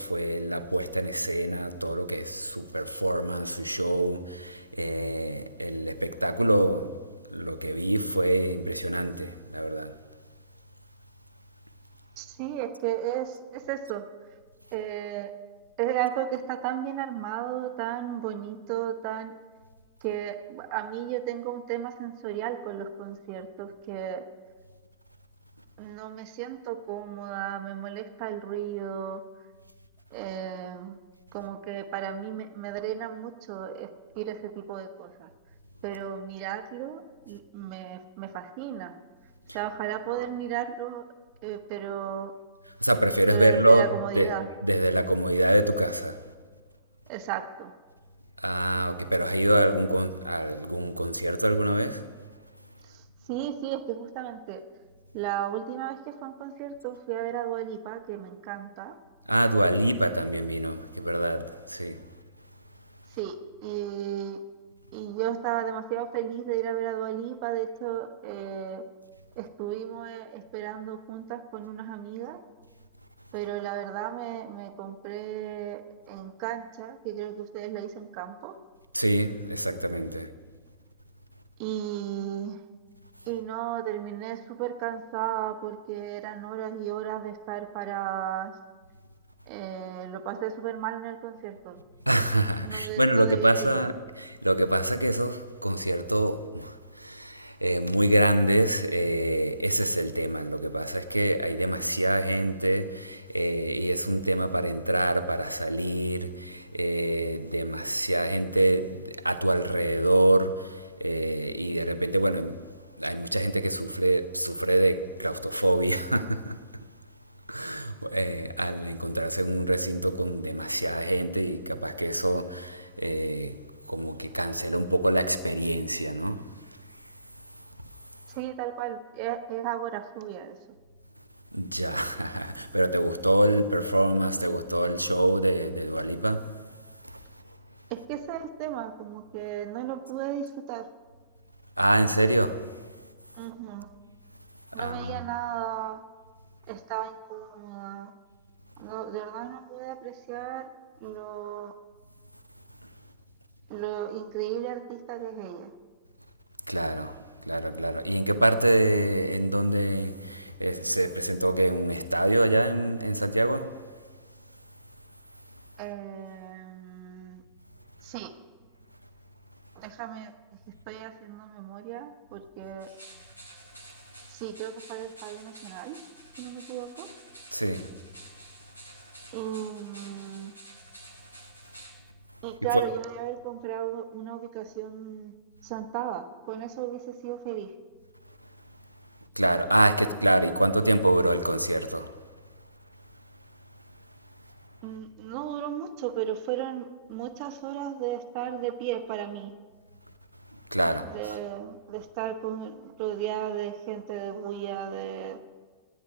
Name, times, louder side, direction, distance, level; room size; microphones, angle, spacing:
voice 1, 0.0-6.9 7.3-9.9 42.8-43.9 44.1-44.3 44.6-46.2 48.4-52.0 59.3-62.0 78.9-80.3 92.1-112.6 113.0-116.6 117.5-123.5 123.9-126.5 131.5-136.5 137.0-137.2 141.8-142.6 144.7-145.2 156.7-157.2 157.5-163.8 177.5-177.9 182.7-182.8 189.4-192.1 200.5-201.1, right 1 dB, 90° right, 0.8 m, -25 dB
voice 2, 12.2-14.0 14.7-15.3 15.8-19.3 20.0-24.2 25.8-29.2 30.1-31.0 31.3-33.9 34.1-35.3 35.8-38.9 39.5-41.0 41.4-42.3 43.3-44.5 47.1-47.7 52.8-54.6 55.1-59.0 63.1-63.4 63.6-64.4 64.9-68.8 69.4-72.4 73.3-78.5 81.6-82.6 83.3-88.5 89.5-91.8 92.6-93.9 128.3-130.6 137.9-140.9 143.3-143.9 144.7-146.0 146.7-148.1 148.8-150.7 151.0-151.7 153.7-155.7 165.8-167.4 168.0-168.3 169.7-170.3 170.9-172.9 174.3-176.0 176.4-177.1 179.3-180.5 182.4-185.3 185.6-187.7 194.8-199.5 201.0-205.4, right 11 dB, 45° right, 1.1 m, -34 dB
sound 1, 172.8-181.9, right 1 dB, 85° left, 3.6 m, -50 dB
27.0 x 9.5 x 4.9 m
figure-of-eight pair, 90°, 0 cm